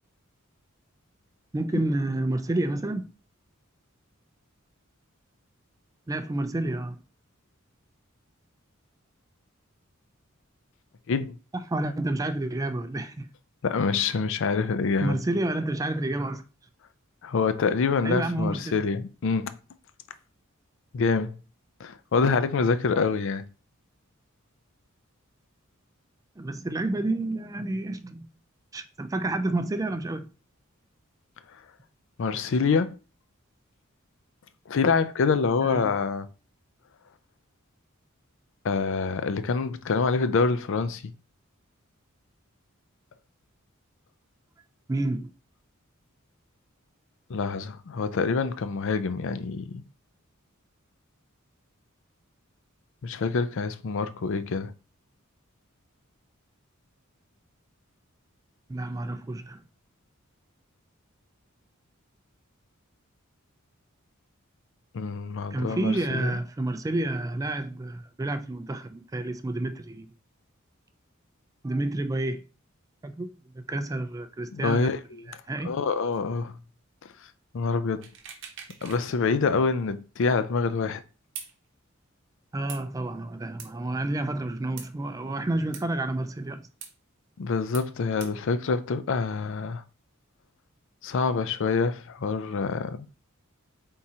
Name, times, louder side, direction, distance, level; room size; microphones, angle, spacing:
voice 1, 1.5-3.1 6.1-7.0 11.5-13.3 15.0-16.4 18.0-18.8 26.4-28.3 28.7-30.3 35.6-35.9 44.9-45.3 58.7-59.6 65.5-70.1 71.6-72.4 73.0-74.9 75.5-75.7 82.5-86.6, right 2 dB, 15° right, 0.3 m, -29 dB
voice 2, 13.6-15.2 17.2-19.6 20.9-21.4 21.8-23.4 32.2-33.0 34.7-36.2 38.6-41.1 47.3-49.8 53.0-54.7 64.9-66.4 74.5-75.0 75.3-76.6 77.5-78.0 78.8-81.0 87.4-89.8 91.0-93.1, left 4 dB, 65° left, 0.4 m, -26 dB
sound 1, 78.0-79.1 79.5-79.6 81.4-81.5 82.7-82.8 83.6-83.7 84.8-84.9 85.7-85.8 86.8-86.9 87.7-87.9 88.2-88.3, right 7 dB, 65° right, 0.8 m, -41 dB
4.2 x 3.6 x 2.7 m
head